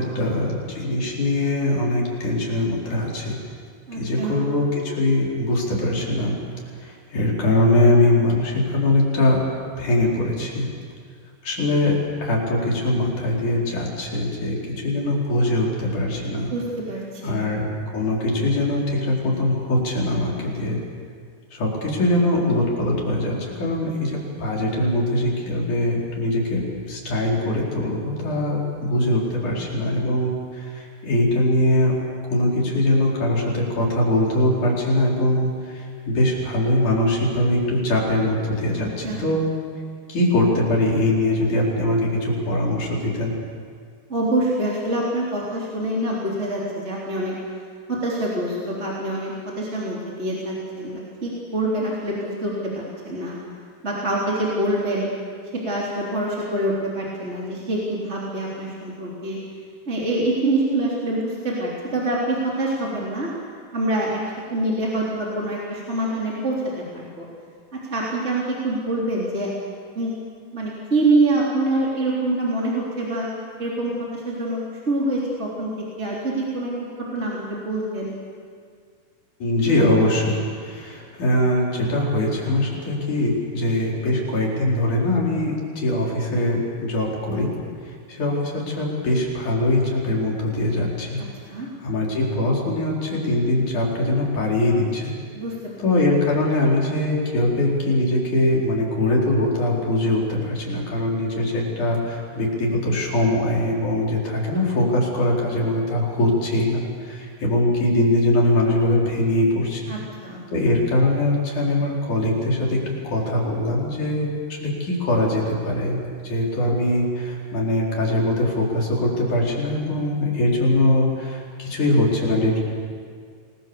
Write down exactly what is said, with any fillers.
একটা জিনিস নিয়ে অনেক টেনশনের মধ্যে আছি। কি যে আচ্ছা, করব কিছুই বুঝতে পারছি না। এর কারণে আমি মানসিকভাবে অনেকটা ভেঙে পড়েছি। আসলে এত কিছু মাথায় দিয়ে যাচ্ছে যে কিছুই যেন বুঝে উঠতে পারছি না। বুঝতে পারছি। আর কোনো কিছুই যেন ঠিকঠাক মতন হচ্ছে না আমাকে দিয়ে। সবকিছুই যেন উলটপালট হয়ে যাচ্ছে। কারণ এই যে বাজেটের মধ্যে যে কিভাবে একটু নিজেকে স্টাইল করে তুলবো তা বুঝে উঠতে পারছি না এবং এইটা নিয়ে কোনো কিছুই যেন কারো সাথে কথা বলতেও পারছি না এবং বেশ ভালোই মানসিকভাবে একটু চাপের মধ্য দিয়ে যাচ্ছি। আচ্ছা, তো কি করতে পারি এই নিয়ে যদি আপনি আমাকে কিছু পরামর্শ দিতেন? অবশ্যই আসলে আপনার কথা শুনেই না বোঝা যাচ্ছে যে আপনি অনেক হতাশাগ্রস্ত বা আপনি অনেক হতাশার মধ্যে দিয়ে যাচ্ছেন বা কি করবেন আসলে বুঝে উঠতে পারছেন না। বা কাউকে যে বলবেন সেটা আসলে ভরসা করে উঠতে পারছেন না যে সে কি ভাববে আপনার সম্পর্কে। হ্যাঁ, এই এই জিনিসগুলো আসলে বুঝতে পারছি। তবে আপনি হতাশ হবেন না। আমরা একসাথে মিলে হয়তোবা কোনো একটা সমাধানে পৌঁছাতে পারবো। আচ্ছা, আপনি কি আমাকে একটু বলবেন যে উম মানে কি নিয়ে আপনার এরকমটা মনে হচ্ছে বা এরকম হতাশাজনক শুরু হয়েছে কখন থেকে? আর যদি কোনো একটু ঘটনা আমাকে বলতেন। জি, অবশ্যই। আ যেটা হয়েছে আমার সাথে কি যে বেশ কয়েকদিন ধরে না আমি যে অফিসে জব করি, সে অফিসে হচ্ছে বেশ ভালোই চাপের মধ্য দিয়ে যাচ্ছি। আচ্ছা, আমার যে বস উনি হচ্ছে দিন, দিন চাপটা যেন বাড়িয়েই দিচ্ছেন। বুঝতে তো পারছি। এর কারণে আমি যে কিভাবে কি নিজেকে মানে গড়ে তুলবো তা বুঝে উঠতে পারছি না। কারণ নিজের যে একটা ব্যক্তিগত সময় এবং যে থাকে না ফোকাস করা কাজের মধ্যে তা হচ্ছেই না। এবং কি দিন, দিন যেন আমি মানসিকভাবে ভেঙেই পড়ছি। আচ্ছা, তো এর কারণে হচ্ছে আমি আমার কলিগদের সাথে একটু কথা বললাম যে আসলে কি করা যেতে পারে? যেহেতু আমি মানে কাজের মধ্যে ফোকাসও করতে পারছি না এবং এর জন্য কিছুই হচ্ছে না।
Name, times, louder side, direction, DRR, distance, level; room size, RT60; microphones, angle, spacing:
voice 1, 0.0-3.4 3.9-6.4 6.8-9.4 9.8-10.7 11.4-16.5 17.2-17.7 17.9-20.8 21.5-31.9 32.3-39.5 40.1-43.3 79.4-87.5 87.9-91.2 91.6-95.2 95.8-109.9 110.5-116.0 116.2-122.6, left 1 dB, 50° left, -3 dB, 5.7 m, -22 dB
voice 2, 3.9-4.4 16.5-17.4 38.7-39.3 44.1-47.4 47.9-53.4 53.8-55.1 55.5-59.4 59.9-63.3 63.7-64.2 64.5-67.3 67.9-69.5 70.0-70.1 70.5-73.3 73.6-74.6 74.9-76.7 77.1-78.1 91.5-91.7 95.3-95.5 109.9-110.5, right 2 dB, 15° right, -5 dB, 3.5 m, -25 dB
29.0 x 21.5 x 7.1 m, 2.1 s
omnidirectional pair, 4.7 m